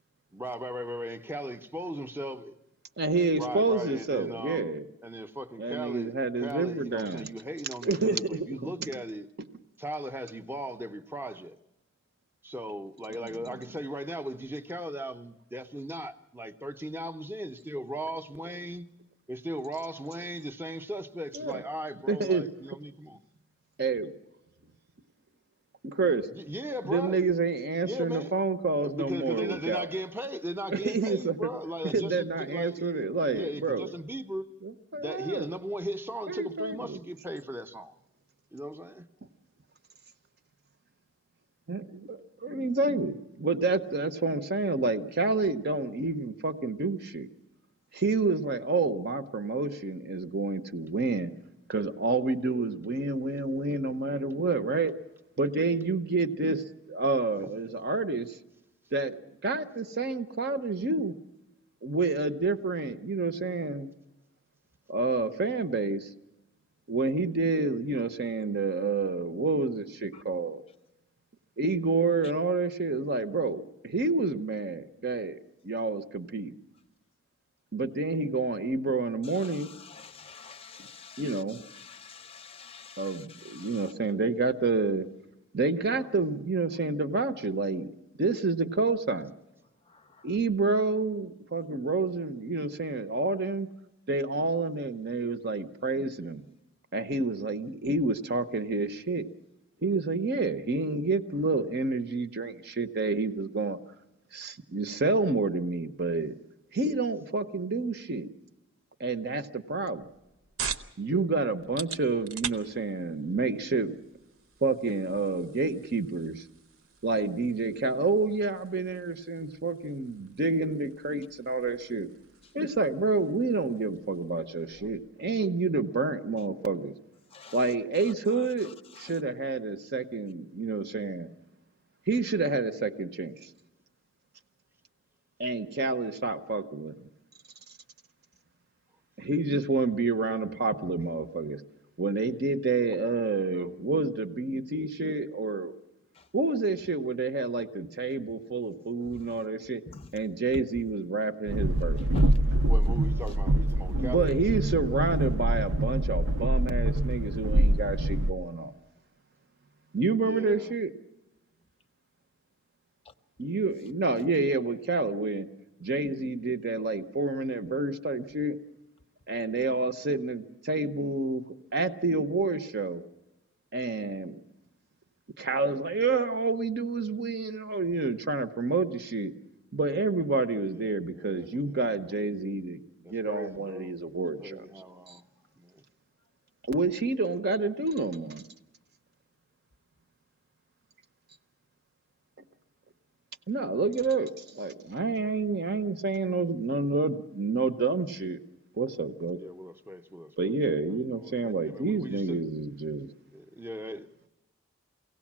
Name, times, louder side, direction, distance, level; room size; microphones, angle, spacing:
voice 1, 0.3-2.6 3.3-4.7 5.0-6.1 6.4-9.3 9.8-11.6 12.4-18.9 19.3-23.2 26.3-27.4 27.8-28.3 28.8-33.0 33.3-34.5 35.0-37.9 38.5-39.1 57.4-57.5 85.7-86.1 96.2-96.3 124.7-124.9 152.7-154.3 160.1-160.7 180.7-182.2 183.0-184.0 184.4-185.2 185.6-185.8 199.4-200.6 200.9-202.4 203.0-203.1 203.6-204.1, equal, 10° right, 0.7 m, -38 dB
voice 2, 3.0-4.8 5.6-7.3 7.8-8.9 13.1-13.5 21.3-21.6 22.1-22.4 23.8-24.1 25.8-26.3 26.8-29.9 30.7-31.3 31.9-33.9 34.6-35.5 36.3-37.0 41.7-47.3 47.9-51.3 51.7-54.9 55.4-56.6 56.9-58.3 58.9-61.1 61.8-63.9 64.9-66.1 66.9-70.6 71.6-75.4 75.6-76.5 77.7-79.7 81.2-81.6 83.0-85.1 85.5-87.9 88.2-89.3 90.2-93.7 94.1-96.4 96.9-99.3 99.8-103.8 104.3-106.3 106.7-108.3 109.0-110.1 111.0-114.0 114.6-116.4 117.0-122.1 122.5-126.9 127.5-128.7 129.0-131.3 132.1-133.4 135.4-137.1 139.2-141.6 142.0-145.7 146.3-149.8 150.1-152.0 154.0-158.7 159.9-160.9 163.4-165.5 165.8-168.6 169.3-171.4 171.7-173.0 173.7-174.4 175.4-179.3 179.7-184.7 185.1-185.2 186.7-188.5 193.5-198.4 198.7-199.4 200.4-203.1, right 3 dB, 50° right, 0.8 m, -29 dB
voice 3, 79.2-83.9 89.9-90.3 127.3-127.7 128.3-129.2 146.1-146.3 149.1-149.4 149.9-150.1 152.1-152.3 163.1-163.2, left 3 dB, 25° left, 0.6 m, -45 dB
soda can open, 109.9-125.1, right 7 dB, 70° right, 0.9 m, -44 dB
Train, 151.5-158.3, right 1 dB, 90° right, 0.6 m, -25 dB
23.5 x 17.0 x 7.4 m
head